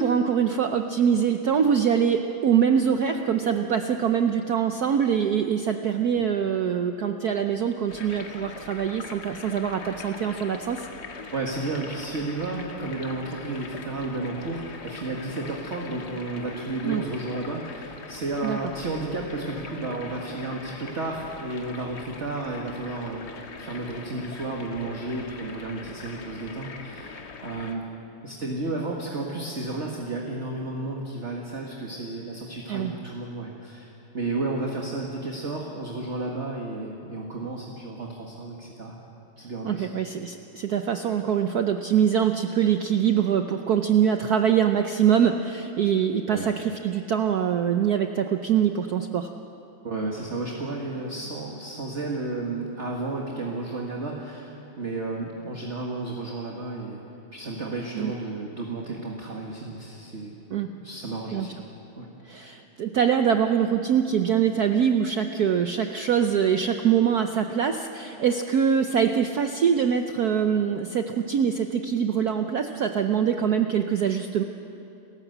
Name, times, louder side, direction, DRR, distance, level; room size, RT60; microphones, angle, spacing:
voice 1, 0.0-10.9 16.8-17.0 18.4-18.6 32.7-32.9 39.6-49.3 57.9-58.1 60.5-60.7 61.3-61.5 62.3-74.4, right 8 dB, 65° right, 6 dB, 1.0 m, -24 dB
sound 1, 7.9-27.8, left 4 dB, 50° left, 1.9 m, -42 dB
voice 2, 11.3-27.8 28.2-33.9 34.1-39.0 39.4-39.9 46.3-46.5 49.8-57.0 57.3-60.4 60.7-61.6 62.0-62.1, right 2 dB, 35° right, -1 dB, 2.0 m, -32 dB
29.5 x 14.0 x 8.0 m, 2.8 s
omnidirectional pair, 2.4 m